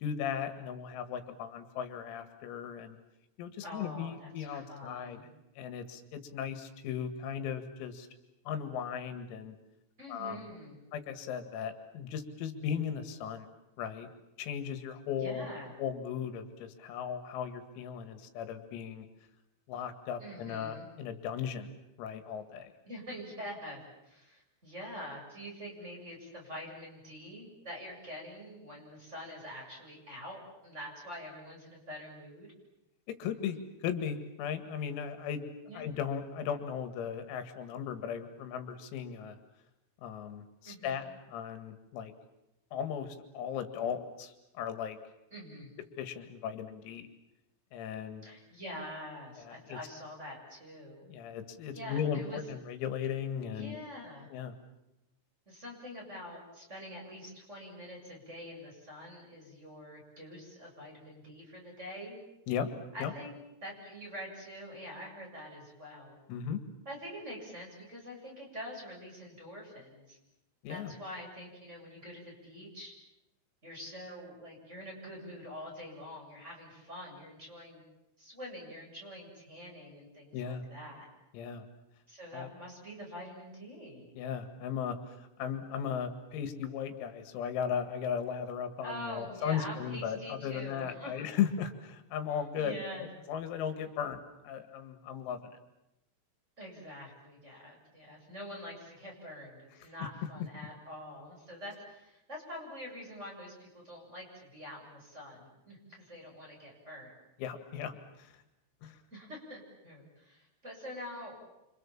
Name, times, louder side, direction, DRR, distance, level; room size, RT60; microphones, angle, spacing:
voice 1, 0.0-3.0 3.4-5.2 5.6-8.1 8.5-9.6 10.1-10.5 10.9-13.5 13.8-14.1 14.4-15.5 15.8-19.1 19.7-21.7 22.0-22.7 33.1-35.5 35.7-39.4 40.0-42.1 42.7-45.0 46.0-47.1 47.7-48.3 49.4-49.8 51.0-53.8 54.3-54.5 62.5-62.7 63.0-63.1 66.3-66.6 70.6-70.9 80.3-80.6 81.3-81.7 82.3-82.5 84.2-94.2 94.4-95.6 99.8-99.9 107.4-108.4 108.8-109.0, left 8 dB, 85° left, 9 dB, 4.5 m, -37 dB
voice 2, 3.6-5.3 10.0-10.8 15.2-15.8 20.2-20.9 22.8-32.5 35.7-35.9 40.7-41.0 45.3-45.8 48.2-51.1 51.7-52.4 53.5-54.3 55.5-62.2 62.9-63.3 63.6-66.2 66.9-70.2 70.7-72.9 73.6-77.8 78.2-81.1 82.1-84.1 88.8-91.3 92.3-93.1 96.6-107.1 108.8-111.4, equal, 15° right, -1 dB, 7.3 m, -45 dB
30.0 x 26.5 x 7.4 m, 0.91 s
omnidirectional pair, 6.0 m